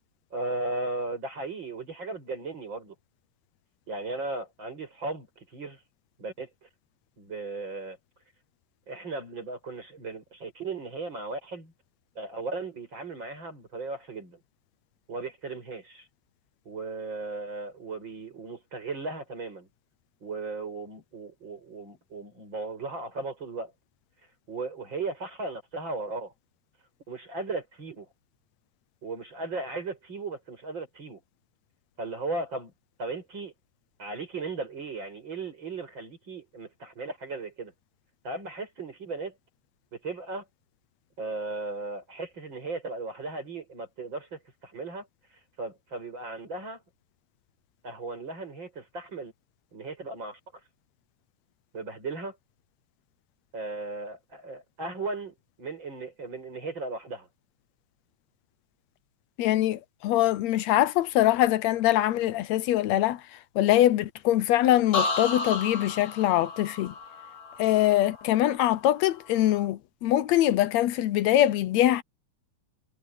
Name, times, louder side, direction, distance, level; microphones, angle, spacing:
voice 1, 0.3-2.9 3.9-5.8 6.2-6.7 7.2-8.0 8.9-11.7 12.2-14.4 15.1-16.1 16.7-19.7 20.2-23.7 24.5-26.3 27.1-28.1 29.0-31.2 32.0-32.7 33.0-33.5 34.0-37.7 38.2-39.3 39.9-40.5 41.2-45.1 45.6-46.8 47.8-49.3 49.7-50.4 51.7-52.4 53.5-57.3, right 3 dB, 35° right, 7.3 m, -36 dB
voice 2, 59.4-66.9 67.6-72.0, left 13 dB, 75° left, 1.8 m, -23 dB
sound 1, 64.9-68.7 69.1-69.6, left 3 dB, 55° left, 3.8 m, -33 dB
omnidirectional pair, 3.5 m